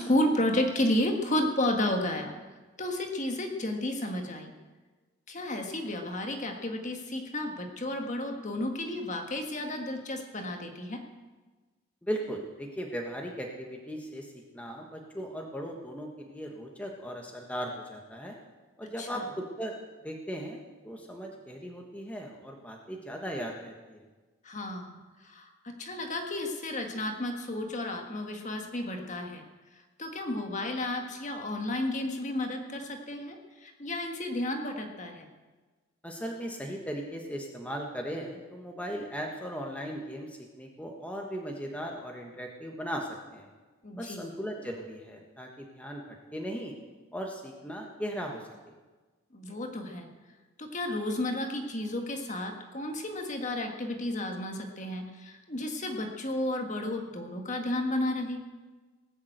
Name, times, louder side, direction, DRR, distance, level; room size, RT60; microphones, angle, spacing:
voice 1, 0.0-2.3 2.8-4.5 5.3-11.0 19.0-19.2 24.4-24.9 25.2-29.4 30.0-35.3 43.8-44.3 49.3-50.1 50.6-58.4, left 1 dB, 35° left, 3 dB, 1.5 m, -32 dB
voice 2, 12.0-18.4 18.8-19.8 20.0-24.0 36.0-43.5 44.0-46.7 47.1-48.5, equal, 5° left, 1 dB, 1.3 m, -38 dB
18.5 x 7.2 x 8.0 m, 1.3 s
head